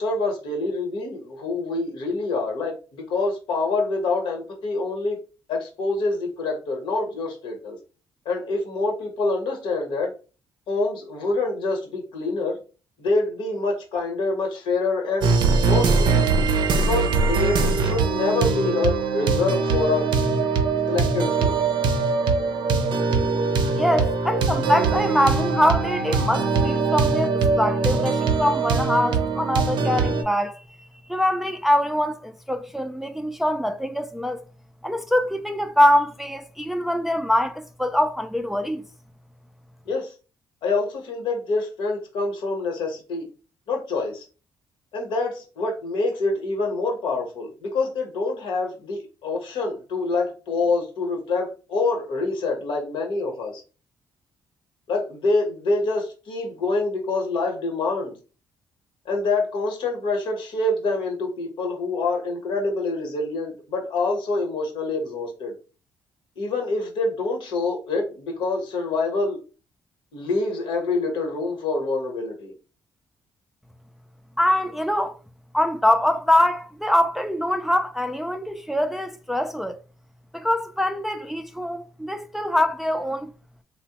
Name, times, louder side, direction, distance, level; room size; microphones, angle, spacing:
voice 1, 0.0-5.2 5.5-7.8 8.2-10.1 10.7-12.6 13.0-16.3 16.8-20.3 20.9-21.6 39.9-40.1 40.6-43.3 43.7-44.2 44.9-53.6 54.9-58.1 59.0-65.5 66.4-69.4 70.1-72.5, left 3 dB, 80° left, 1.0 m, -26 dB
sound 1, 15.2-30.2, right 4 dB, 70° right, 0.5 m, -22 dB
voice 2, 23.8-34.4 34.8-38.8 74.4-75.2 75.5-79.8 80.3-83.3, left 1 dB, 5° right, 0.3 m, -23 dB
3.0 x 2.0 x 2.8 m
cardioid pair, 75°, 8 cm